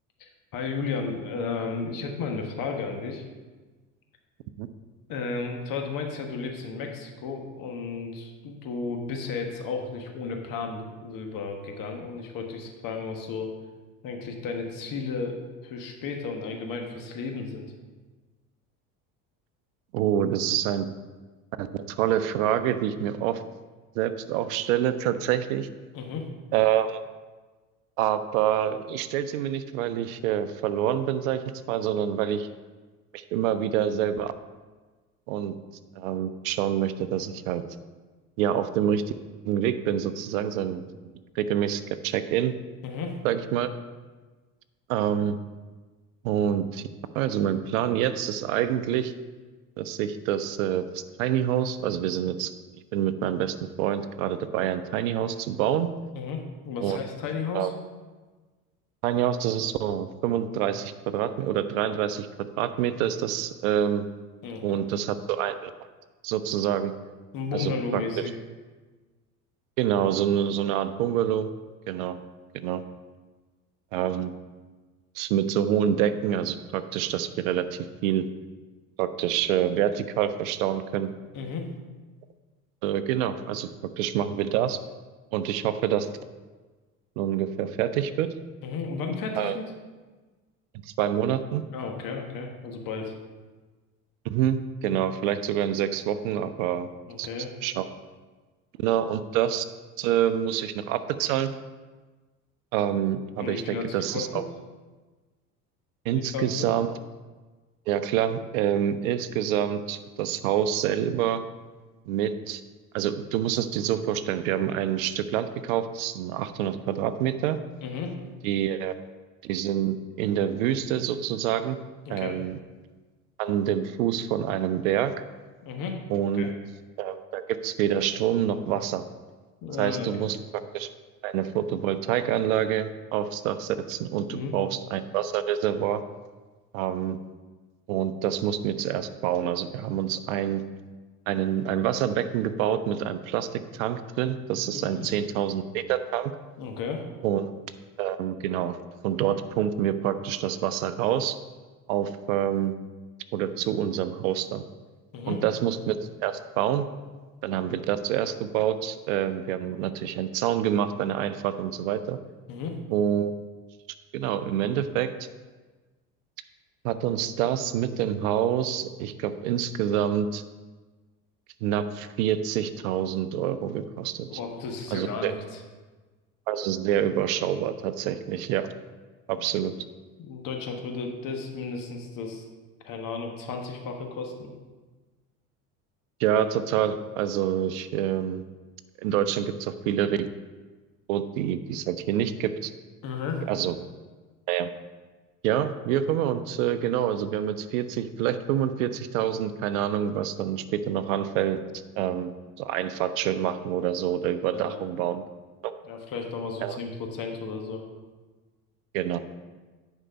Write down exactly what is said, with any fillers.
Hi Julian, ähm, ich hätte mal eine Frage an dich. Mhm. Ähm, und zwar, du meinst ja, du lebst in Mexiko und du bist ja jetzt auch nicht ohne Plan rübergegangen. Und ich wollte dich so fragen, was so eigentlich deine Ziele für später und allgemein fürs Leben sind. Oh, das ist ein, eine tolle Frage, die ich mir oft selbst auch stelle, tatsächlich. Mhm. Ähm, aber ich stelle sie mir nicht, weil ich äh, verloren bin, sage ich jetzt mal, sondern weil ich mich immer wieder selber und ähm, schauen möchte, dass ich halt ja auf dem richtigen Weg bin, sozusagen, so ein regelmäßiger Check-in, Mhm. sage ich mal. Ähm, und ja, also mein Plan jetzt ist eigentlich, dass ich das, äh, das Tiny House, also wir sind jetzt, ich bin mit meinem besten Freund gerade dabei, ein Tiny House zu bauen. Mhm. Was Und heißt Tiny äh, House? Tiny House, das ist so fünfunddreißig Quadratmeter oder dreiunddreißig Quadratmeter ist das. Ähm, Mhm. und das hat so ein, sozusagen, also praktisch, Bungalow-mäßig. genau, so eine, so eine Art Bungalow, genau, genau. Ähm, mit so hohen Decken, also praktisch, dass wir relativ viel praktisch äh, vertikal verstauen können. Mhm. Äh, genau, also praktisch machen wir das und ich hoffe, dass das ungefähr fertig wird. Mhm. Und wann fertig Äh, wird? in zwei Monaten. Ah, okay, okay. Also bald. Mhm, genau, vielleicht sogar in sechs Wochen, aber das müssen Okay. wir schauen. Genau, und das äh, muss ich noch abbezahlen. Ähm, aber Und wie ich viel denke, hat's das ist gekostet? auch Wie viel hast du? insgesamt, ja klar, ähm, insgesamt das Haus selber mit, also du musst es dir so vorstellen, wir haben ein Stück Land gekauft, das sind achthundert Quadratmeter. Mhm. Die, äh, die sind in der Wüste sozusagen, Okay. ähm, an dem Fuß von einem Berg Mhm. und Okay. äh, da gibt es weder Strom noch Wasser. Das heißt, du Ah, musst praktisch eine Photovoltaikanlage aufs Dach setzen und du mhm. brauchst ein Wasserreservoir. Ähm, und das mussten wir zuerst bauen. Also wir haben uns ein, einen, ein Wasserbecken gebaut mit einem Plastiktank drin. Das ist ein Mhm. zehntausend Liter Tank. Okay. Und ähm, genau, von dort pumpen wir praktisch das Wasser raus auf ähm, oder zu unserem Haus dann. Und Mhm. das mussten wir zuerst bauen. Dann haben wir das zuerst gebaut. Ähm, wir haben natürlich einen Zaun gemacht, eine Einfahrt und so weiter. Mhm. Und genau, im Endeffekt hat uns das mit dem Haus, ich glaube, insgesamt knapp vierzigtausend Euro gekostet. Oh, das ist ja Also gar sehr, nichts. also sehr überschaubar tatsächlich, ja, absolut. In Deutschland würde das mindestens das, keine Ahnung, zwanzigfache kosten. Ja, total. Also ich, ähm, in Deutschland gibt es auch viele Regionen, die, die es halt hier nicht gibt. Mhm. Also, naja. Ja, wie auch immer. Und äh, genau, also wir haben jetzt vierzig, vielleicht fünfundvierzigtausend, keine Ahnung, was dann später noch anfällt. Ähm, so Einfahrt schön machen oder so oder Ja. Überdachung bauen. Ja, vielleicht nochmal so Ja, zehn Prozent oder so. genau.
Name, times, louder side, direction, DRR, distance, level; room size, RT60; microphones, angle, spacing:
voice 1, 0.2-3.2 5.1-13.5 14.0-15.4 15.6-17.7 25.9-26.3 42.8-43.2 56.1-57.7 64.4-64.8 67.3-68.3 81.3-81.7 88.6-89.6 91.7-93.1 97.1-97.5 103.4-104.3 106.1-106.7 117.8-118.1 122.1-122.4 125.6-126.0 126.3-126.5 129.6-130.1 134.2-134.5 144.7-145.1 146.6-147.0 155.1-155.4 162.5-162.8 174.3-175.6 180.2-182.4 182.8-184.5 193.0-193.5 204.5-204.8 205.8-207.8, left 4 dB, 50° left, 3 dB, 1.4 m, -33 dB
voice 2, 19.9-20.9 21.6-23.4 24.0-25.7 26.5-27.0 28.0-32.5 33.1-34.3 35.3-35.6 36.0-37.6 38.4-39.0 39.4-40.8 41.4-42.5 43.2-43.7 44.9-45.4 46.2-46.8 47.1-49.1 49.8-52.5 52.9-55.9 56.8-57.0 57.5-57.7 59.0-64.1 64.6-65.7 66.2-66.9 67.5-68.0 69.8-71.5 71.9-72.2 72.5-72.8 73.9-74.3 75.1-78.3 79.0-81.1 82.8-84.8 85.3-86.1 87.2-88.3 89.4-89.6 90.9-91.6 94.2-96.9 97.2-97.3 97.6-97.9 98.8-99.7 100.0-101.6 102.7-104.4 106.1-107.0 107.9-111.4 112.1-112.6 112.9-117.6 118.4-118.9 119.4-121.8 122.1-122.6 123.4-125.1 126.1-126.5 127.0-129.0 129.8-130.9 131.2-136.0 136.7-137.2 137.9-140.6 141.3-146.3 147.2-147.5 148.0-151.4 151.9-152.7 153.3-154.6 155.3-156.9 157.4-162.2 162.9-163.3 164.1-165.1 166.8-170.4 171.6-174.3 174.9-175.3 176.5-178.7 179.3-179.7 186.2-188.4 189.0-190.3 191.1-192.7 193.5-193.8 194.5-194.7 195.4-201.6 202.0-205.2 205.6-205.7 206.6-206.8 208.9-209.2, right 10 dB, 65° right, 11 dB, 0.6 m, -27 dB
9.9 x 4.5 x 5.0 m, 1.3 s
hypercardioid pair, 70°, 44 cm